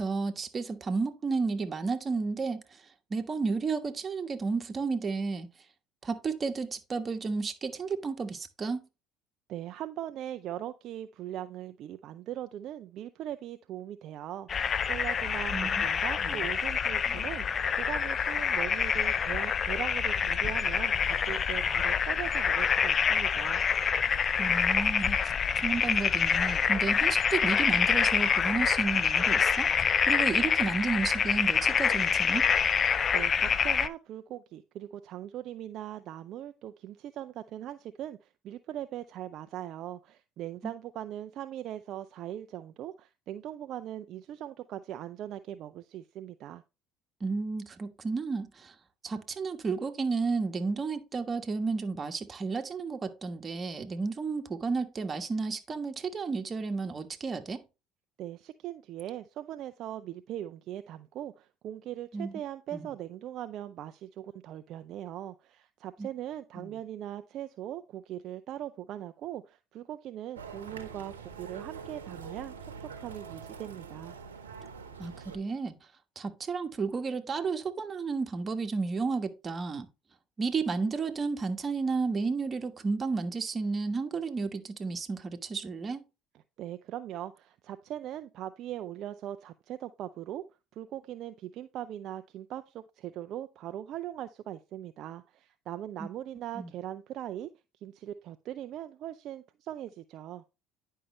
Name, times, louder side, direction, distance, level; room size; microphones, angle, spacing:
voice 1, 0.0-2.6 3.1-5.5 6.0-8.8 15.5-15.8 16.2-16.5 24.4-32.5 47.2-48.7 49.0-57.6 62.1-62.3 62.7-62.9 66.0-66.1 66.6-66.8 75.0-75.7 76.2-79.9 80.4-86.0 96.0-96.1 96.5-96.7, right 4 dB, 30° right, 1.3 m, -32 dB
voice 2, 9.5-23.6 33.1-46.6 58.2-74.1 86.6-90.4 90.7-97.5 97.8-100.4, right 12 dB, 55° right, 0.4 m, -40 dB
sound 1, 14.5-33.9, left 7 dB, 40° left, 0.6 m, -26 dB
sound 2, 70.4-75.4, right 6 dB, 90° right, 1.0 m, -44 dB
10.0 x 5.6 x 3.2 m
hypercardioid pair, 65°, 0 cm